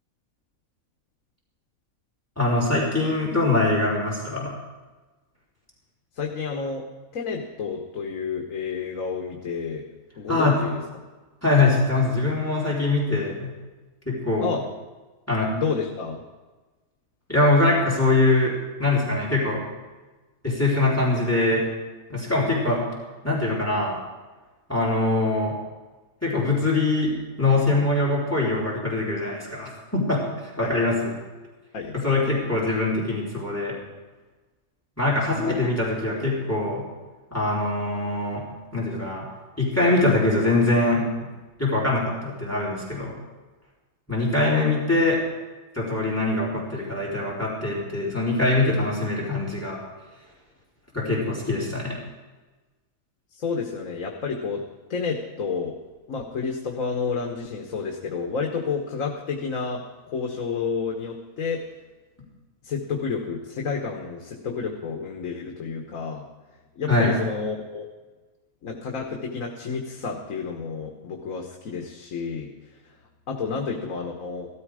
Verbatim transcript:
あの、最近どんな映画見ましたか？最近、あの、テネットという映画を見て、ご存知ですか？あ、はいはい、知ってます。自分も最近見て、結構、あ、あの、どうでした？いや、僕なんかそういう、なんですかね、結構 エスエフ な感じで、しかも結構、なんていうのかな、あのー結構物理の専門用語っぽい用語が出てくるじゃないですか。わかります？はい。それ結構自分的にツボで、まあなんか初めて見たときは結構、あのーなんていうのかな、一回見ただけじゃ全然よくわかんなかったってなるんですけど、まあ、にかいめ見て、一通り何が起こってるか大体分かっていって、そのにかい見て楽しめる感じが、僕は結構好きでしたね。そうですよね。やっぱりこう、テネット、まあ、クリストファー・ノーラン自身そうですけど、割とこう、科学的な交渉によって、説得力、世界観の説得力を生んでいるというか、やっぱりそはい。の、な科学的な緻密さっていうのも僕は好きですし、あと、なんといっても、あの、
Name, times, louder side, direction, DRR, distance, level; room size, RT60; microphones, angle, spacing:
voice 1, 2.4-4.6 10.3-10.6 11.4-13.5 14.1-14.5 15.3-15.5 17.3-18.5 18.8-19.6 20.4-21.7 22.1-22.8 23.2-24.0 24.7-25.5 26.2-30.2 30.6-31.2 32.0-33.7 35.0-36.8 37.3-38.4 38.7-39.3 39.6-41.1 41.6-43.1 44.1-45.2 45.7-49.8 50.9-52.0 66.9-67.1, left 2 dB, 10° left, -6 dB, 3.8 m, -23 dB
voice 2, 6.2-6.8 7.1-9.9 10.2-10.8 14.4-14.6 15.5-16.2 30.6-30.8 31.7-31.9 35.3-35.6 53.3-54.6 54.9-55.7 56.1-59.8 60.1-61.6 62.6-66.2 66.8-67.9 68.6-72.5 73.3-74.5, left 5 dB, 70° left, 1 dB, 1.6 m, -30 dB
16.5 x 13.5 x 4.9 m, 1.2 s
omnidirectional pair, 1.5 m